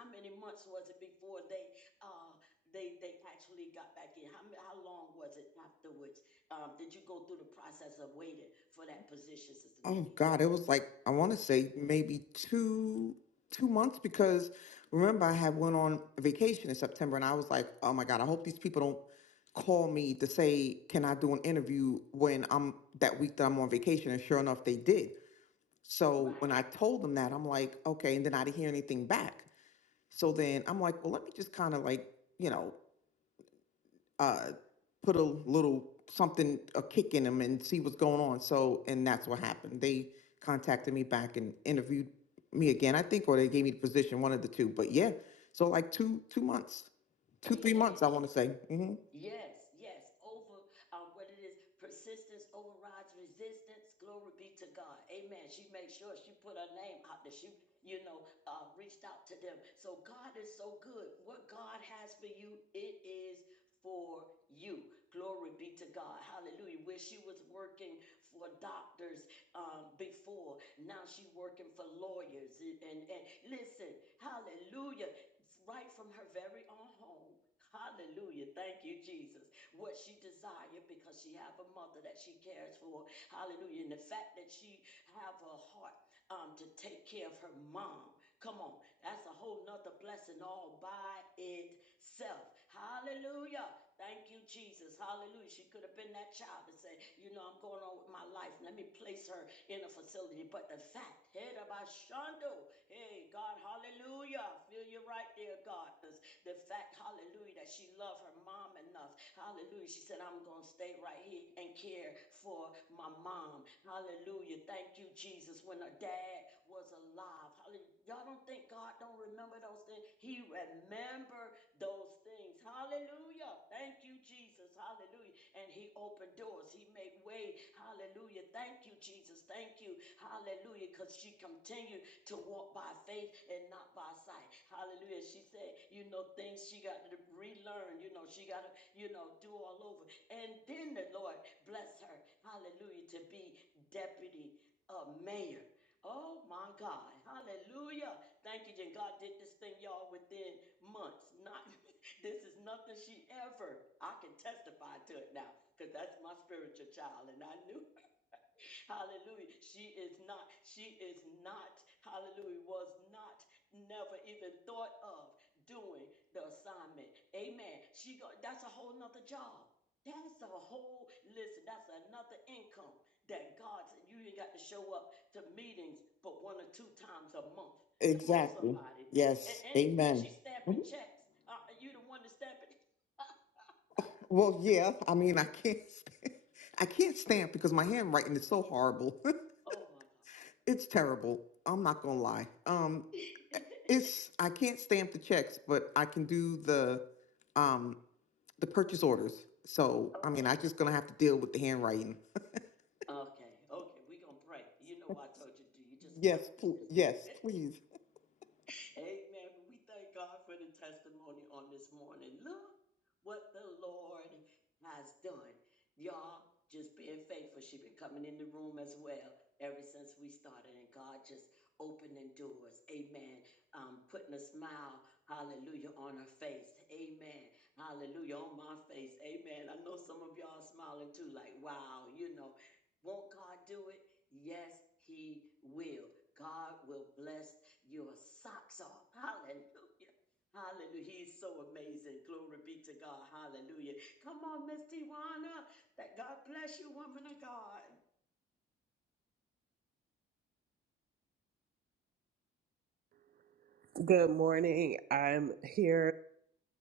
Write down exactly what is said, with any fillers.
How many months was it before they uh, they they actually got back in? How how long was it afterwards? Um, did you go through the process of waiting for that position, Sister Oh Mary? God, it was like I want to say maybe two two months because remember I had went on vacation in September and I was like, oh my God, I hope these people don't call me to say, can I do an interview when I'm that week that I'm on vacation? And sure enough, they did. So Right. when I told them that, I'm like, okay, and then I didn't hear anything back. So then I'm like, well, let me just kind of like, you know, uh, put a little something, a kick in them and see what's going on. So, and that's what happened. They contacted me back and interviewed me again, I think, or they gave me the position, one of the two. But yeah, so like two, two months, two, three months, I want to say. hmm Yes, yes, over um, what it is, persistence overrides resistance. Glory be to God. Amen. She made sure she put her name out there. She, you know, uh, reached out to them. So God is so good. What God has for you, it is for you. Glory be to God. Hallelujah. Where she was working for doctors um, before, now she's working for lawyers. And, and, and listen, hallelujah. Right from her very own home. Hallelujah. Thank you, Jesus. What she desired, because she have a mother that she cares for. Hallelujah. And the fact that she have a heart um, to take care of her mom. Come on. That's a whole nother blessing all by itself. Hallelujah. Thank you, Jesus. Hallelujah. She could have been that child to say, you know, I'm going on with my life. Let me place her in a facility. But the fact, hey, God, hallelujah. I feel you right there, God. The fact, hallelujah, that she loved her mom enough. Hallelujah. She said, I'm going to stay right here and care for my mom. Hallelujah. Thank you, Jesus. When her dad was alive. Hallelujah. Y'all don't think God don't remember those things? He remember those things. Hallelujah. Thank you, Jesus. Hallelujah. And he opened doors. He made way. Hallelujah. Thank you, Jesus. Thank you. Hallelujah. Because she continued to walk by faith and not by sight. Hallelujah. She said, you know, things she got to relearn. You know, she got to, you know, do all over. And then the Lord bless her. Hallelujah. To be deputy uh, mayor. Oh my God. Hallelujah. Thank you, Jen. God did this thing, y'all, within months. Not this is nothing she ever, I can testify to it now, because that's my spiritual child, and I knew her. Hallelujah. She is not, she is not, hallelujah, was not, never even thought of doing the assignment. Amen. She got, that's a whole nother job. That's a whole, listen, that's another income that God said you ain't got to show up to meetings but one or two times a month. Come on, Exactly. somebody. And, Yes. and she Amen. stamping checks. Uh, you the one that stamping. Well, yeah. I mean, I can't. I can't stamp because my handwriting is so horrible. Oh my It's terrible. I'm not gonna lie. Um, God. it's I can't stamp the checks, but I can do the um the purchase orders. So I mean, I Okay. just gonna have to deal with the handwriting. Okay. Okay. We're gonna pray. You know what I told you to do. You just pray. Yes, pl- Just yes, please. Amen. But we thank God for the testimony on this morning. Look what the Lord has done. Y'all just being faithful. She been coming in the room as well ever since we started. And God just opening doors. Amen. Um, putting a smile, hallelujah, on her face. Amen. Hallelujah, on my face. Amen. I know some of y'all smiling too, like, wow, you know. Won't God do it? Yes, he will. God will bless your socks off. Hallelujah. Hallelujah. He's so amazing. Glory be to God. Hallelujah. Come on, Miss Tiwana. That God bless you, woman of God. Good morning. I'm here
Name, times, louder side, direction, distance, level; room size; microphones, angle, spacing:
voice 1, 0.0-10.2 26.2-26.5 47.4-48.1 49.1-57.6 57.8-158.1 158.6-169.7 170.0-177.8 178.1-179.1 179.4-181.1 181.5-182.7 183.2-184.1 189.7-190.3 193.1-193.8 200.1-200.5 203.1-206.4 206.7-207.3 208.7-212.7 213.2-216.4 216.7-219.3 219.6-240.1 240.5-248.0, left 1 dB, 5° left, 2.5 m, -52 dB
voice 2, 9.8-13.1 13.5-19.0 19.5-22.7 23.0-25.1 25.8-29.3 30.1-32.0 32.4-32.7 34.2-34.6 35.0-35.8 36.1-40.0 40.4-42.1 42.5-45.1 45.5-46.8 47.6-49.0 178.0-178.7 179.1-179.5 179.7-180.2 180.7-180.8 184.3-186.0 186.6-189.4 190.3-191.4 191.7-193.0 193.9-197.0 197.6-197.9 198.7-202.2 206.2-207.7, left 8 dB, 40° left, 0.5 m, -33 dB
voice 3, 253.9-256.1, right 8 dB, 50° right, 0.5 m, -30 dB
14.5 x 7.5 x 3.4 m
cardioid pair, 90°, 20 cm